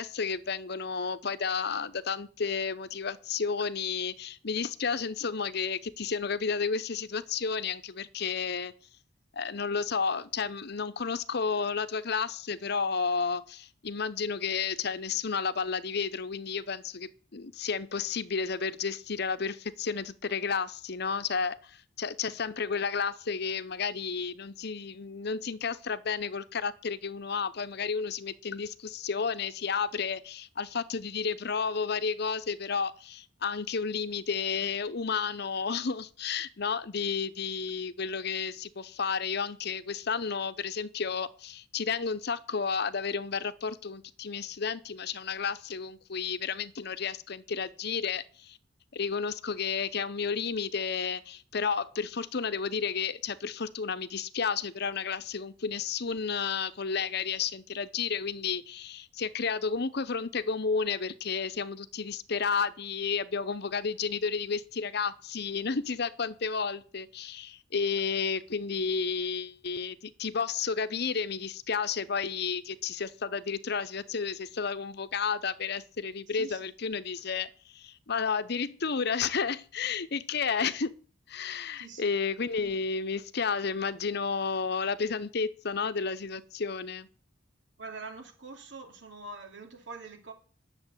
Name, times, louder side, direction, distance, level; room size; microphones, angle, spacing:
voice 1, 0.0-8.7 9.3-48.6 48.9-80.9 81.3-87.1, left 5 dB, 60° left, 0.8 m, -32 dB
voice 2, 81.8-82.1 87.8-90.3, right 3 dB, 70° right, 3.0 m, -44 dB
10.5 x 7.2 x 8.3 m
head